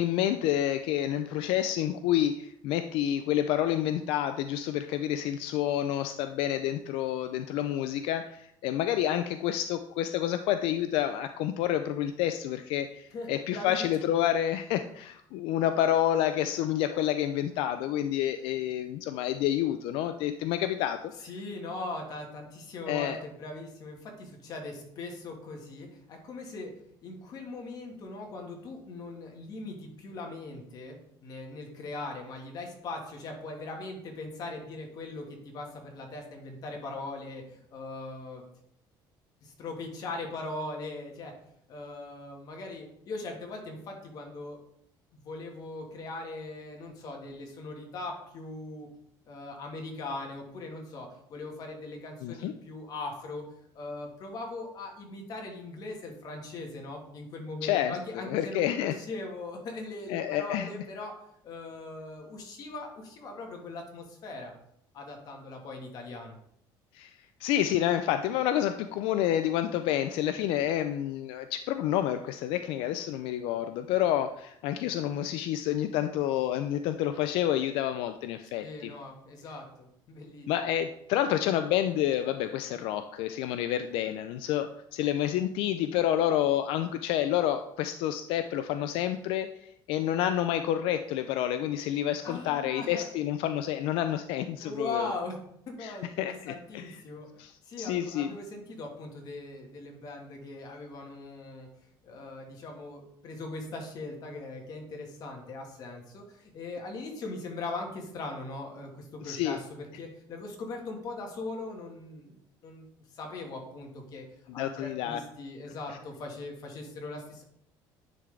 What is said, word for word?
In mente che nel processo in cui metti quelle parole inventate, giusto per capire se il suono sta bene dentro dentro la musica, e magari anche questo questa cosa qua ti aiuta a comporre proprio il testo, perché è più La facile lettera. trovare una parola che assomiglia a quella che hai inventato, quindi è è insomma è di aiuto, no, ti è ti è mai capitato? Sì, no, ta tantissime volte, Eh, bravissimo. Infatti succede spesso così. È come se in quel momento, no, quando tu non limiti più la mente nel nel creare, ma gli dai spazio, cioè puoi veramente pensare e dire quello che ti passa per la testa, inventare parole, uhm, stropicciare parole, cioè, uhm, magari io certe volte infatti quando volevo creare, non so, delle sonorità più, uhm, americane, oppure non so, volevo fare delle canzoni mh-mh. più afro, uhm, provavo a imitare l'inglese e il francese, no, in quel momento, anche Certo, anche se non perché conoscevo le le eh, parole, eh. però, uhm, usciva usciva proprio quell'atmosfera adattandola poi in italiano. Sì, sì, no, infatti, ma è una cosa più comune di quanto pensi. Alla fine è mhmm, c'è proprio un nome per questa tecnica, adesso non mi ricordo, però anch'io sono un musicista, ogni tanto ogni tanto lo facevo e aiutava molto in Sì, effetti. no, esatto, Ma, bellissimo. ehm, tra l'altro c'è una band, vabbè questo è rock, si chiamano i Verdena, non so se li hai mai sentiti, però loro anc cioè loro questo step lo fanno sempre e non hanno mai corretto le parole, quindi se li vai a ascoltare i Ah! testi non fanno se non hanno senso proprio. Wow! No, interessantissimo. Sì, Sì, ave avevo sì. sentito appunto de delle band che avevano, uhm, diciamo preso questa scelta che che è interessante, ha senso. E all'inizio mi sembrava anche strano, no, uhm, questo processo, Sì, perché l'avevo scoperto un po' da solo, non non sapevo appunto che da altri autodidatta. artisti esatto, face facessero la stessa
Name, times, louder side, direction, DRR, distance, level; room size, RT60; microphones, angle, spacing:
voice 1, 0.0-21.1 22.9-23.2 52.2-52.5 57.6-58.9 60.1-60.7 66.9-78.9 80.5-95.1 95.8-97.0 97.4-98.4 109.2-109.6 114.5-115.2 115.9-116.0, left 11 dB, 85° left, 9 dB, 0.4 m, -29 dB
voice 2, 13.1-13.9 21.2-38.4 39.4-41.4 41.7-44.6 45.1-48.9 49.2-53.4 53.7-61.2 61.4-64.5 64.9-66.4 78.6-80.5 92.2-93.1 94.6-95.4 95.8-97.3 97.6-101.7 102.0-112.3 112.6-112.8 113.1-114.3 114.5-117.4, left 2 dB, 45° left, 2 dB, 1.5 m, -40 dB
9.9 x 3.7 x 3.3 m, 0.73 s
cardioid pair, 155°, 9 cm